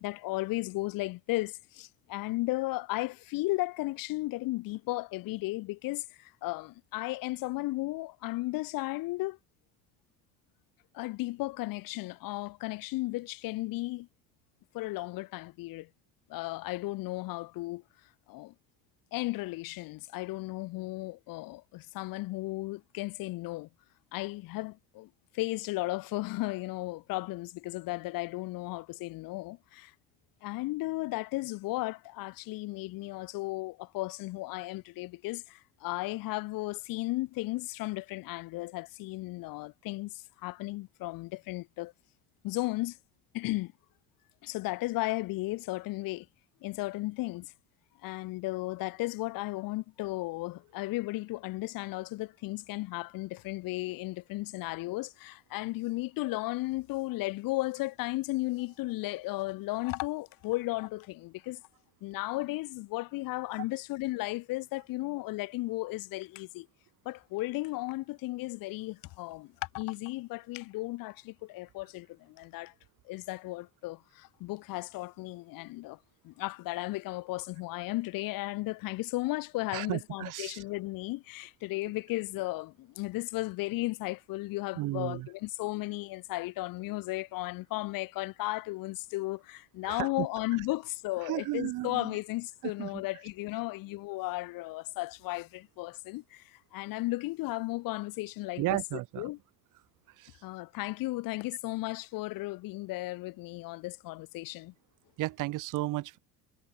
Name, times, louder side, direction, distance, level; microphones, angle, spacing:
voice 1, 0.0-9.4 10.9-14.1 14.7-15.9 16.3-17.8 18.3-18.5 19.1-23.7 24.1-29.9 30.4-41.9 42.4-43.0 43.3-43.7 44.4-46.3 46.6-47.5 48.0-61.6 62.0-66.7 67.1-72.7 73.1-76.0 76.2-98.8 99.2-99.4 100.4-104.7, left 20 dB, 65° left, 1.9 m, -35 dB
voice 2, 79.7-80.6 84.8-85.3 89.8-90.3 91.2-92.2 92.6-92.9 98.6-99.3 100.2-100.3 105.2-106.2, right 18 dB, 60° right, 1.0 m, -34 dB
supercardioid pair, 95°, 36 cm